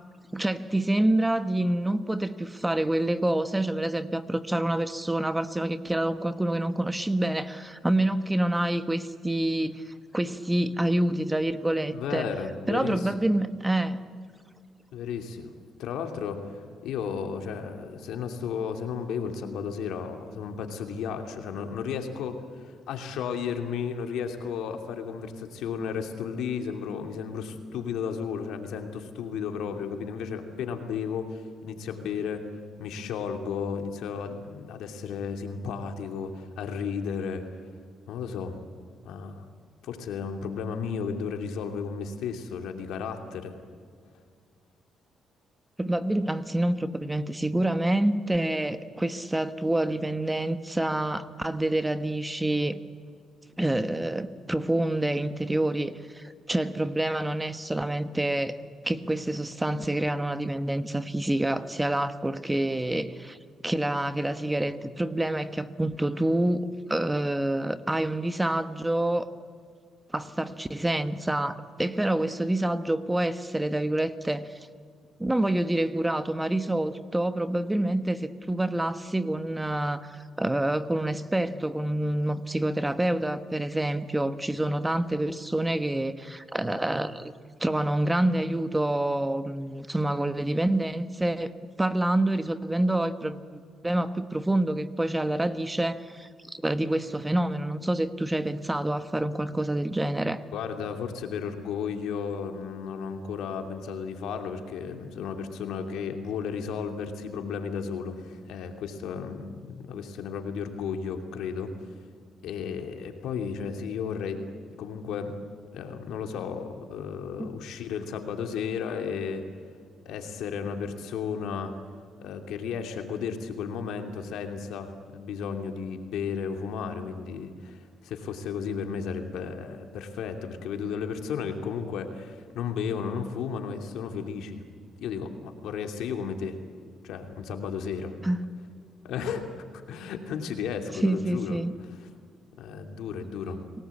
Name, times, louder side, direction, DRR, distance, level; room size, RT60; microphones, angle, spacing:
voice 1, 0.3-9.8 10.1-12.3 12.7-14.0 45.8-52.8 53.6-58.6 58.8-63.4 63.6-69.3 70.1-74.5 75.2-87.3 87.6-91.5 91.8-100.4 117.4-117.5 138.2-138.4 141.0-141.7, right 1 dB, 10° right, 11 dB, 1.2 m, -27 dB
voice 2, 11.9-13.3 14.9-15.5 15.8-22.4 22.9-32.5 32.8-37.5 38.1-38.6 39.0-39.5 39.8-43.6 100.5-111.7 112.4-114.4 114.8-115.4 115.7-119.4 120.0-121.7 122.2-134.6 135.0-136.6 137.0-138.2 139.0-141.6 142.6-143.6, left 6 dB, 85° left, 5 dB, 2.7 m, -33 dB
30.0 x 19.0 x 8.5 m, 2.1 s
cardioid pair, 90°, 0 cm